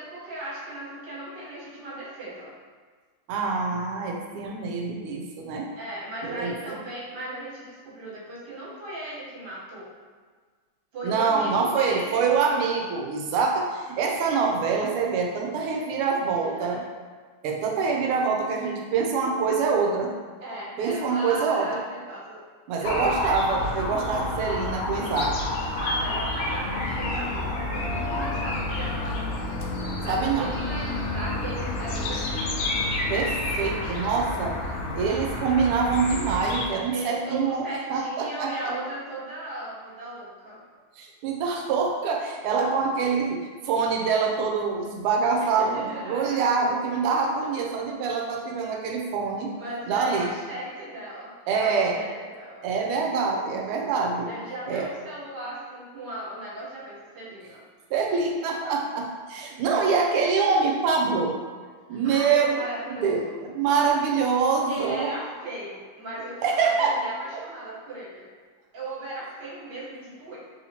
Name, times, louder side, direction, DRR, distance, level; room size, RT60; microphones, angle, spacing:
voice 1, 0.0-2.5 5.7-9.9 10.9-12.2 16.2-16.8 20.4-22.4 22.8-23.3 25.7-29.3 30.0-32.4 36.9-40.6 45.4-46.5 47.5-47.7 49.6-52.7 54.3-57.6 61.9-63.4 64.7-68.3 68.7-70.4, right 1 dB, 60° right, -7 dB, 1.6 m, -37 dB
voice 2, 3.3-5.7 6.2-6.5 11.0-16.8 17.4-20.1 20.8-21.8 22.7-25.3 30.1-30.5 33.1-34.5 34.8-37.6 37.9-38.7 41.0-49.5 49.9-50.3 51.5-52.0 52.6-54.3 54.7-54.8 57.9-61.4 61.9-62.5 63.0-63.2 63.5-65.1 66.4-66.9, right 5 dB, 90° right, 0 dB, 1.5 m, -25 dB
sound 1, 22.8-36.7, left 2 dB, 80° left, 1.4 m, -29 dB
3.6 x 2.8 x 2.8 m, 1.5 s
omnidirectional pair, 2.4 m